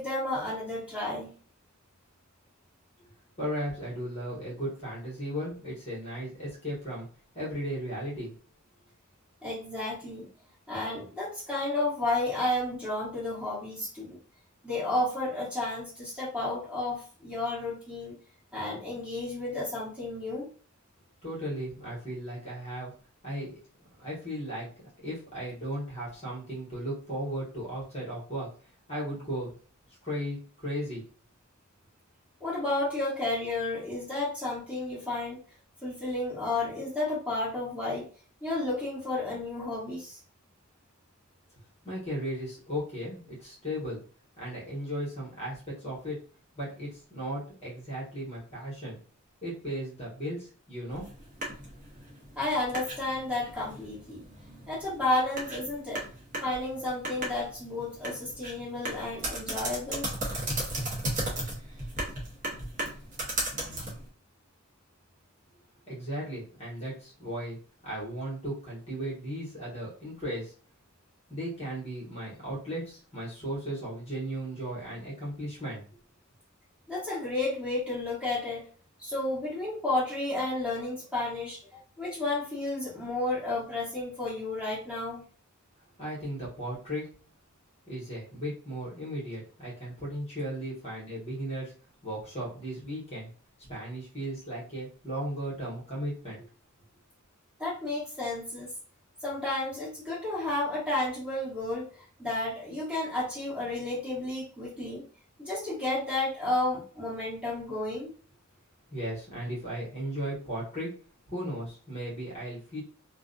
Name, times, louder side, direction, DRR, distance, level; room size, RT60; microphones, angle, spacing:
voice 1, 0.0-1.3 9.4-10.3 10.7-14.2 14.6-18.1 18.5-20.5 32.4-35.4 35.8-38.1 38.4-40.2 52.3-54.2 54.7-56.1 56.4-60.1 76.9-78.6 79.0-81.6 82.0-85.2 97.6-98.7 99.2-105.0 105.4-108.1, left 2 dB, 5° right, -9 dB, 1.1 m, -32 dB
voice 2, 3.4-7.1 7.3-8.3 21.2-22.9 23.2-23.5 24.0-24.7 25.0-28.5 28.9-29.5 30.0-31.0 41.8-44.0 44.4-46.2 46.6-49.0 49.4-51.1 65.9-67.6 67.8-70.5 71.3-75.8 86.0-87.3 87.9-91.7 92.0-93.3 93.6-96.5 108.9-110.9 111.3-112.8, equal, 30° left, -6 dB, 1.0 m, -36 dB
sound 1, 50.9-64.1, right 1 dB, 35° right, 0.7 m, -36 dB
2.4 x 2.1 x 2.5 m, 0.40 s
head